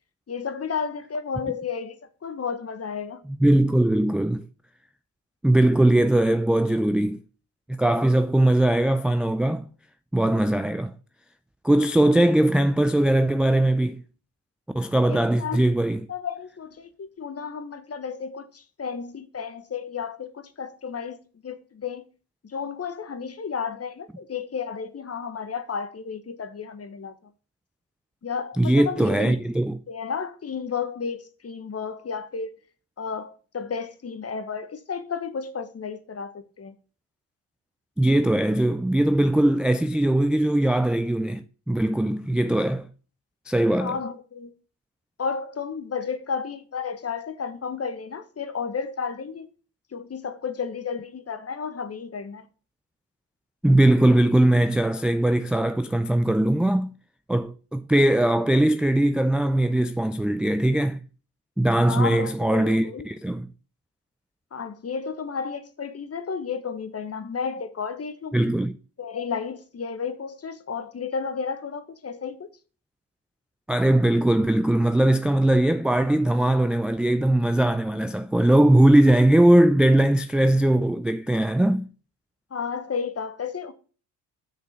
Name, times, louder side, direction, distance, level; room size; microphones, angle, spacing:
voice 1, 0.3-3.2 15.1-15.7 16.1-21.2 21.4-22.0 22.4-27.2 28.2-32.6 33.0-36.7 43.8-44.5 45.2-49.5 49.9-52.5 61.9-63.1 64.5-68.5 69.0-72.5 82.5-83.7, left 6 dB, 30° left, 1.1 m, -32 dB
voice 2, 3.4-4.4 5.4-7.2 7.7-9.7 10.1-10.9 11.6-14.0 14.7-16.0 28.6-29.8 38.0-42.9 43.5-44.0 53.6-56.9 57.3-61.0 61.6-63.5 68.3-68.7 73.7-81.9, right 1 dB, ahead, 0.4 m, -20 dB
6.5 x 5.2 x 5.7 m
hypercardioid pair, 55°, 48 cm